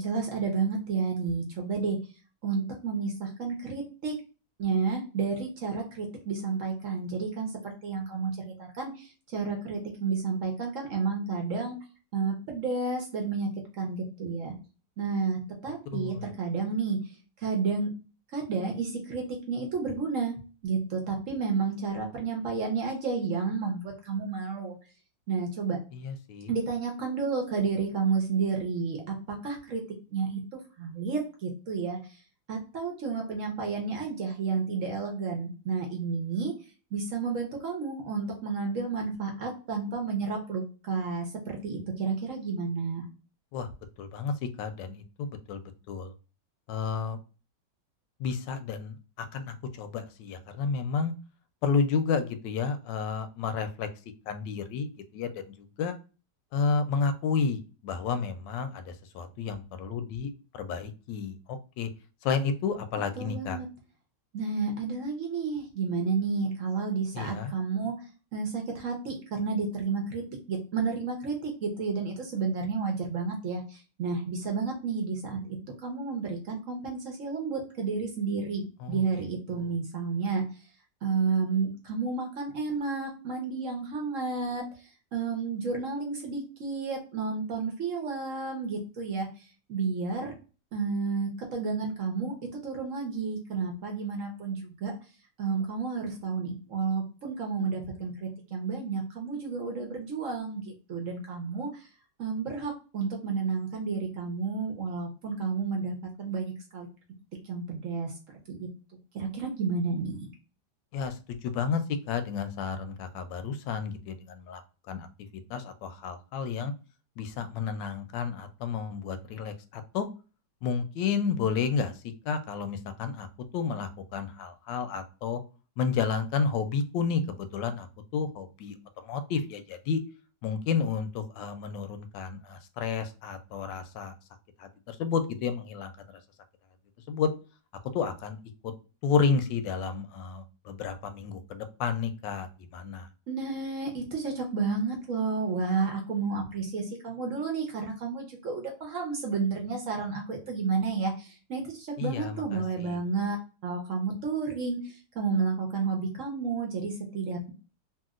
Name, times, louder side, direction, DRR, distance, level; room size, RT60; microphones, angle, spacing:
voice 1, 0.0-2.0 2.4-4.1 4.6-11.8 12.1-14.5 15.0-17.0 17.4-17.9 18.3-20.3 20.6-24.8 25.3-25.8 26.5-29.8 30.1-32.0 32.5-36.5 36.9-43.0 63.2-63.7 64.3-67.9 68.3-70.2 70.5-75.6 75.8-80.4 81.0-84.6 85.1-89.3 89.7-90.3 90.7-92.3 92.6-94.9 95.4-101.9 102.2-106.9 107.4-108.1 108.5-108.7 109.1-110.3 143.3-153.4 153.6-157.5, right 4 dB, 60° right, 2 dB, 0.9 m, -31 dB
voice 2, 15.9-16.3 25.9-26.5 43.5-43.7 44.0-45.6 45.9-46.1 46.7-47.2 48.2-51.1 51.6-53.9 54.3-56.0 56.5-61.4 61.8-61.9 62.2-63.6 67.1-67.5 78.8-79.2 79.5-79.7 110.9-111.8 112.1-114.6 114.9-115.1 115.5-116.7 117.2-120.1 120.6-123.3 123.5-125.4 125.8-127.9 128.1-130.0 130.4-134.1 134.6-135.9 137.1-137.3 137.9-138.4 138.6-138.7 139.0-143.1 152.0-153.0, left 5 dB, 90° left, 10 dB, 1.2 m, -31 dB
2.9 x 2.8 x 2.3 m, 0.34 s
omnidirectional pair, 1.9 m